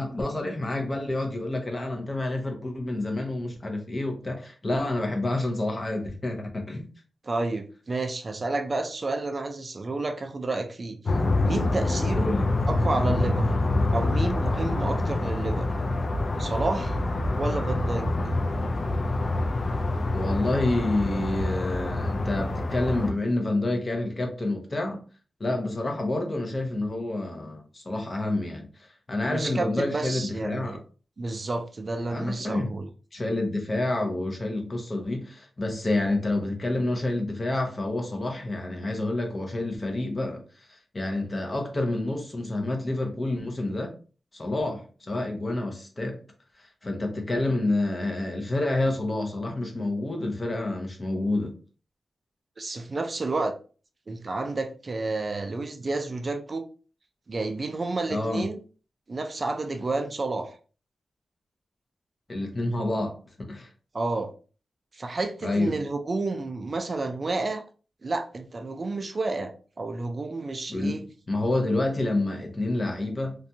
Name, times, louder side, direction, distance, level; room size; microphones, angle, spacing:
voice 1, 0.0-6.9 12.1-12.5 20.1-25.0 25.4-30.8 32.1-32.7 33.1-43.9 44.3-46.2 46.6-51.6 58.1-58.5 62.3-63.7 65.4-65.8 70.7-73.4, left 2 dB, 35° left, 0.7 m, -28 dB
voice 2, 7.2-11.0 11.4-12.3 12.7-13.5 13.9-15.7 16.4-17.0 17.4-18.0 29.3-30.8 31.2-32.9 52.6-53.5 54.1-56.6 57.3-58.6 59.1-60.6 63.9-64.3 64.9-67.6 68.0-71.0, right 3 dB, 40° right, 0.4 m, -30 dB
sound 1, 11.1-23.1, left 2 dB, 55° left, 0.3 m, -26 dB
2.5 x 2.2 x 2.7 m
wide cardioid pair, 100°, 0 cm